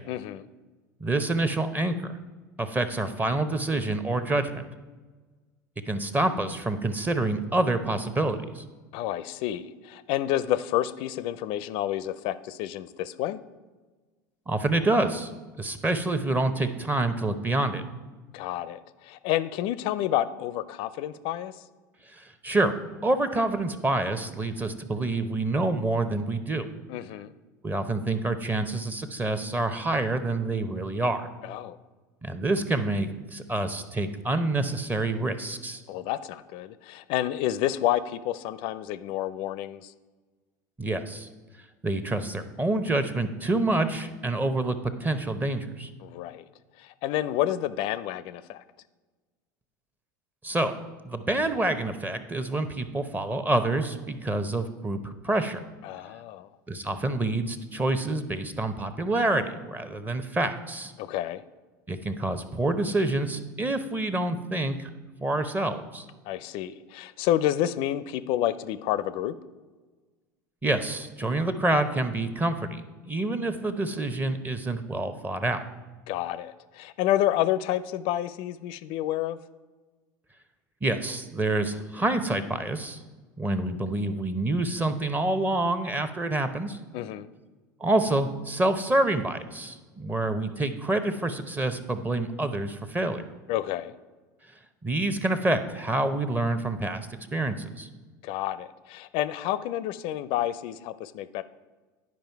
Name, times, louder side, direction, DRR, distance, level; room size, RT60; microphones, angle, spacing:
voice 1, 0.1-0.4 8.9-13.4 18.3-21.5 26.9-27.3 31.4-31.8 35.9-39.9 46.0-46.4 46.8-48.6 55.8-56.5 61.0-61.4 66.3-69.3 76.1-79.4 86.9-87.3 93.5-93.9 98.2-101.4, left 13 dB, 60° left, 15 dB, 0.4 m, -29 dB
voice 2, 1.0-2.2 2.6-4.7 5.9-8.6 14.5-15.3 15.6-17.8 22.1-22.7 23.0-26.7 27.6-31.3 32.2-35.8 40.8-41.3 41.8-45.9 50.4-50.7 51.0-55.6 56.7-60.9 61.9-64.9 65.2-66.0 70.6-75.6 80.8-83.0 83.4-86.8 87.8-93.3 94.8-97.9, right 2 dB, 15° right, 9 dB, 0.8 m, -27 dB
10.5 x 5.1 x 4.6 m, 1.3 s
hypercardioid pair, 80°, 10 cm